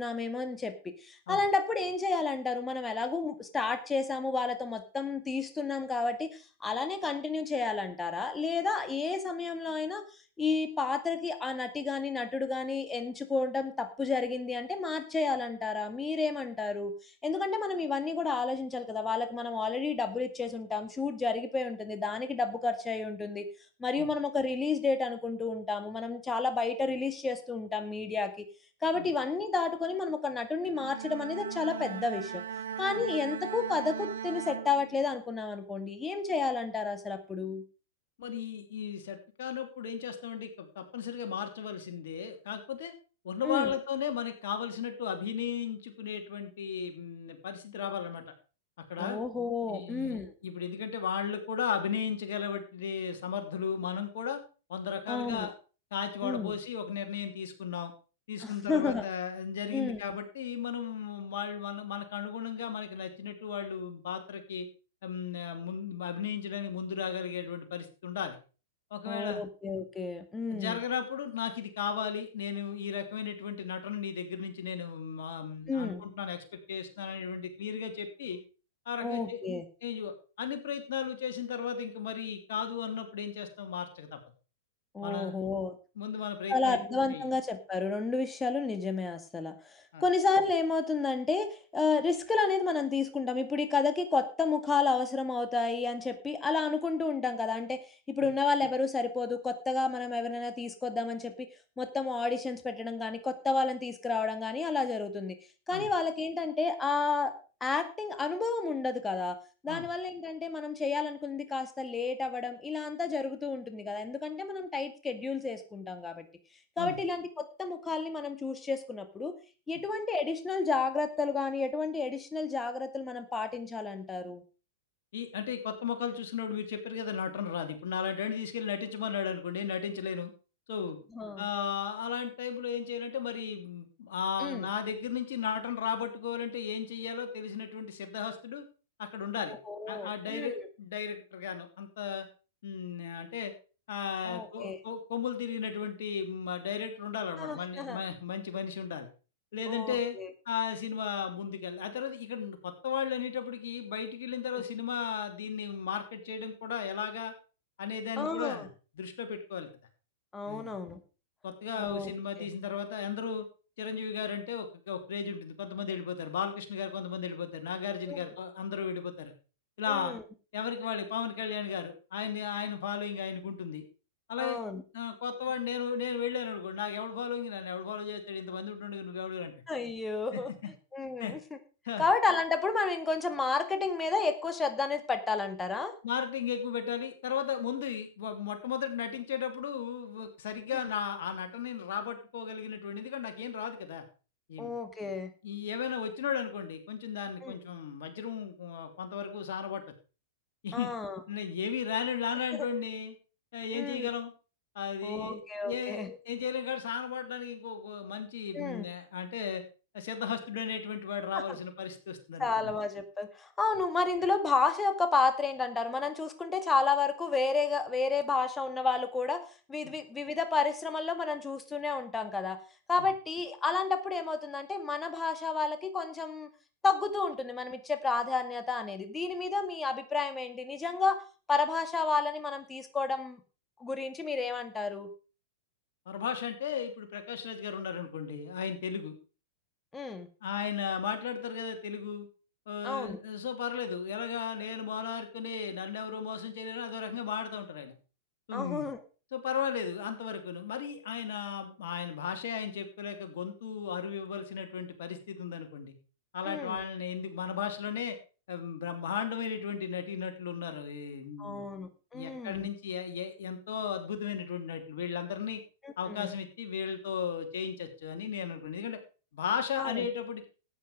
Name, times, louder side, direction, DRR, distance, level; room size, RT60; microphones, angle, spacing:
voice 1, 0.0-10.0 10.4-23.5 23.8-28.4 28.8-32.4 32.8-37.6 43.4-43.7 49.0-50.3 55.1-55.5 56.2-56.5 58.4-59.0 59.7-60.0 69.1-70.8 75.7-76.0 79.0-79.6 84.9-85.8 86.5-101.3 101.8-105.4 105.7-107.3 107.6-109.4 109.6-116.2 116.8-119.4 119.7-124.4 131.1-131.4 134.4-134.7 139.4-140.6 144.2-144.8 147.4-148.0 149.7-150.3 158.2-158.7 160.3-161.0 161.8-162.1 162.4-162.5 168.1-168.3 169.9-170.2 174.4-174.8 179.7-180.5 180.9-181.4 182.0-185.9 194.6-195.3 197.4-197.6 200.7-201.2 203.7-204.1 205.0-206.2 208.5-208.9 212.4-222.6 222.9-226.5 226.8-231.2 231.5-233.4 233.8-235.1 239.9-240.3 242.8-243.2 248.5-249.0 256.4-256.8 261.4-262.7 265.8-266.3 269.8-270.1, left 4 dB, 15° left, 7 dB, 2.0 m, -31 dB
Bowed string instrument, 30.6-35.3, right 8 dB, 80° right, 0.8 m, -38 dB
voice 2, 38.2-42.9 43.2-48.2 48.8-49.2 49.7-54.4 54.7-55.5 55.9-57.9 58.3-64.7 65.0-68.4 68.9-69.4 70.5-78.4 78.8-79.4 79.8-84.2 85.0-85.3 86.0-87.3 89.9-90.0 98.2-98.3 105.7-105.9 109.7-109.9 116.8-117.0 125.1-130.3 130.7-131.0 131.4-138.6 139.0-139.5 139.9-142.3 142.6-143.5 143.9-149.1 149.5-150.2 150.4-157.3 157.8-158.7 159.0-159.7 160.5-160.7 161.4-163.4 163.8-169.3 169.8-170.2 170.5-173.8 174.3-174.6 174.9-179.5 180.3-180.4 181.2-181.3 181.8-182.0 186.0-194.0 194.5-194.7 195.4-199.8 200.6-200.9 201.3-203.1 203.5-204.3 204.7-205.4 205.6-209.6 209.9-212.7 219.8-219.9 236.1-239.1 240.4-242.3 242.7-247.9 248.5-248.9 249.3-255.9 256.3-258.2 258.5-261.7 262.1-265.6 266.0-269.0 269.3-270.5, left 8 dB, 70° left, 5 dB, 3.1 m, -35 dB
13.5 x 9.1 x 5.0 m, 0.35 s
hypercardioid pair, 115°, 0 cm